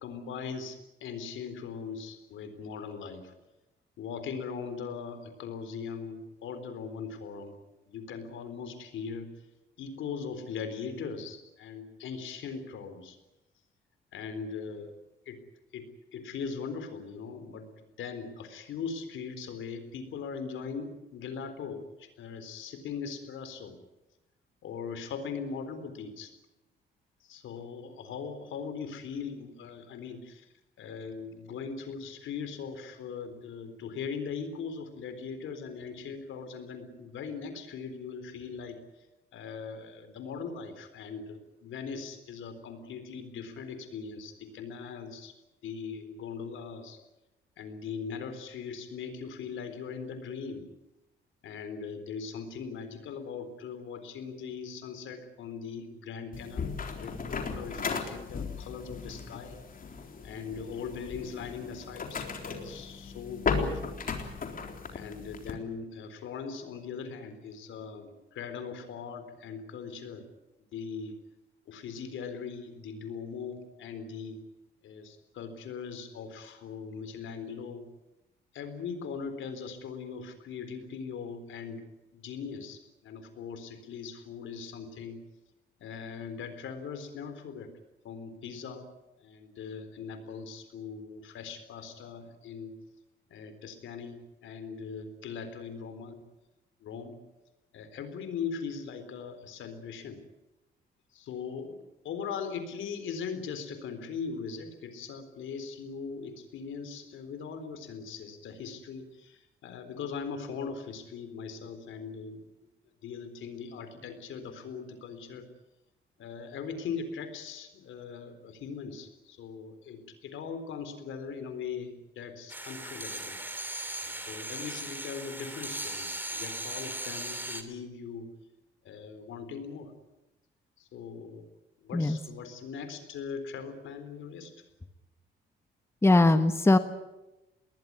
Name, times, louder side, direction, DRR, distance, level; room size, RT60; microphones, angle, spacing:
voice 1, 0.0-3.3 4.0-7.6 7.9-9.3 9.8-13.2 14.1-14.9 15.3-15.4 15.7-23.8 24.6-26.3 27.2-30.5 30.8-38.8 39.3-45.3 45.6-47.0 47.6-50.6 51.4-59.6 60.2-64.0 64.9-70.3 70.7-71.2 71.7-74.4 74.8-77.9 78.5-81.9 82.1-85.2 85.8-87.7 88.0-88.8 89.2-92.8 93.3-96.2 96.8-97.2 97.7-100.2 101.1-112.4 113.0-115.5 116.2-123.4 124.0-128.3 128.8-129.9 130.8-131.5 131.8-134.5, left 6 dB, 80° left, 10 dB, 3.9 m, -40 dB
sound 1, 56.3-65.5, left 5 dB, 45° left, 3.9 m, -36 dB
sound 2, 122.5-127.6, right 1 dB, 10° right, 3.1 m, -38 dB
voice 2, 136.0-136.8, left 2 dB, 15° left, 9 dB, 1.5 m, -20 dB
21.0 x 19.5 x 9.7 m, 0.99 s
cardioid pair, 90°, 20 cm